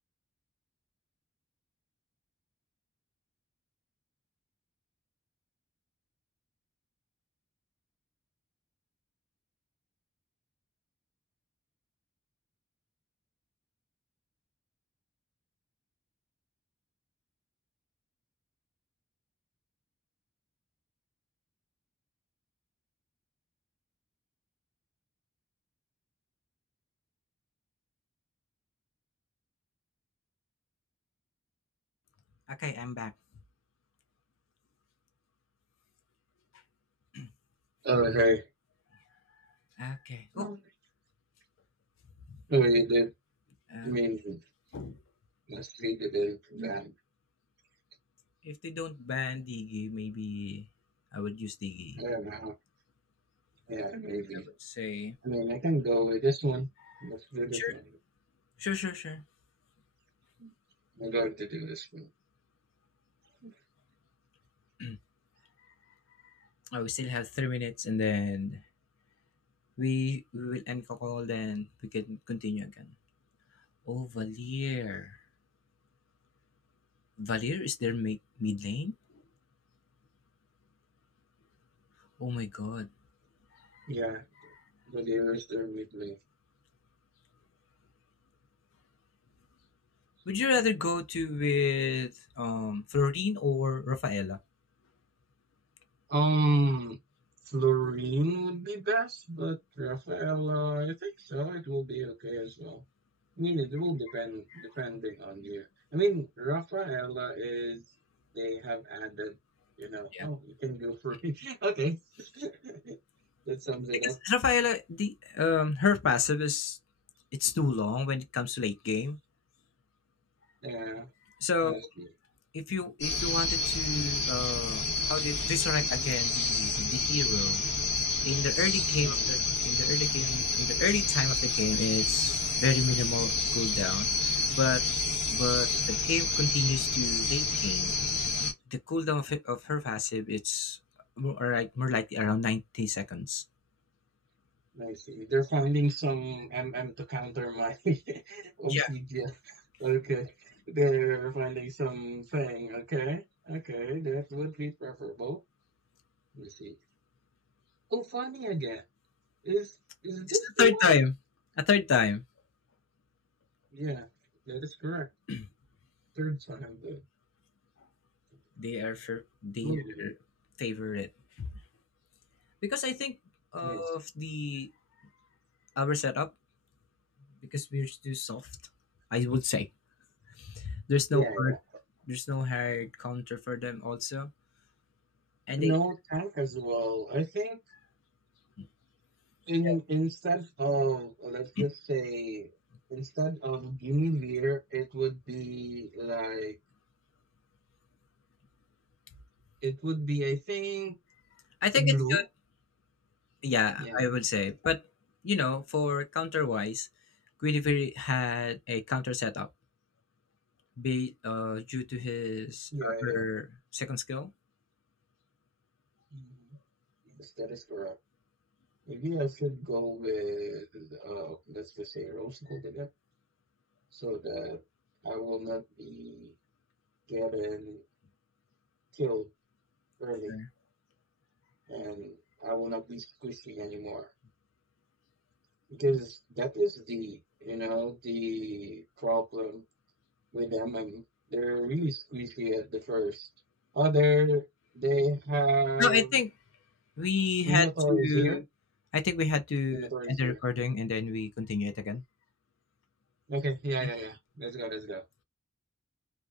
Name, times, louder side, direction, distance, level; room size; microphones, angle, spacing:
voice 1, 32.6-33.1 37.1-37.3 39.8-40.5 43.7-43.9 44.7-45.0 45.8-45.9 48.4-50.7 51.1-52.0 54.3-55.2 57.5-57.7 58.6-59.2 64.8-65.0 66.7-68.6 69.8-71.6 71.9-72.9 73.9-75.1 77.2-78.9 82.2-82.9 90.3-94.4 110.1-110.3 114.2-116.8 117.4-119.2 121.4-121.8 122.5-127.6 128.2-129.4 129.6-134.8 135.3-138.0 138.7-140.8 141.2-143.4 148.6-148.9 160.3-161.1 161.6-162.2 165.3-165.4 168.6-170.1 170.6-171.1 171.4-171.5 172.6-173.2 173.5-174.7 175.8-176.3 177.5-178.4 179.1-179.7 180.4-181.5 182.0-184.3 185.5-185.7 188.6-188.7 189.6-189.8 191.6-191.7 201.6-202.2 203.4-204.8 205.2-206.9 207.4-209.5 210.8-213.5 213.7-214.3 230.3-230.5 245.8-246.3 247.0-248.4 248.9-252.0, left 5 dB, 65° left, 0.5 m, -30 dB
voice 2, 37.8-38.5 40.3-40.6 42.5-43.1 43.8-44.4 45.5-46.9 51.9-52.5 53.7-54.5 55.2-56.7 57.0-57.8 60.4-60.5 61.0-62.1 63.4-63.5 83.9-84.2 84.9-86.2 96.1-97.0 97.5-102.8 103.4-105.7 105.9-107.8 108.3-109.4 109.8-113.0 113.5-114.2 120.6-121.1 121.6-122.1 129.0-129.3 144.7-149.5 149.8-150.3 150.7-155.4 156.4-156.8 157.9-158.8 159.4-159.7 160.0-161.0 163.7-164.1 164.5-165.1 166.2-167.0 169.6-170.0 173.6-173.8 181.1-181.6 185.6-187.6 189.5-192.5 192.9-196.5 199.6-201.0 201.7-202.2 203.8-204.0 212.7-213.2 216.1-216.5 217.1-217.9 218.9-222.9 223.9-224.6 225.0-226.3 227.1-227.8 228.9-229.3 230.0-230.3 231.7-234.1 235.7-239.6 240.3-241.0 241.3-243.3 243.7-244.4 244.7-246.1 247.5-248.4 249.7-250.4 253.3-255.0, right 1 dB, 50° right, 0.7 m, -31 dB
sound 1, 123.0-138.5, left 3 dB, 35° left, 1.0 m, -29 dB
2.4 x 2.3 x 2.3 m
head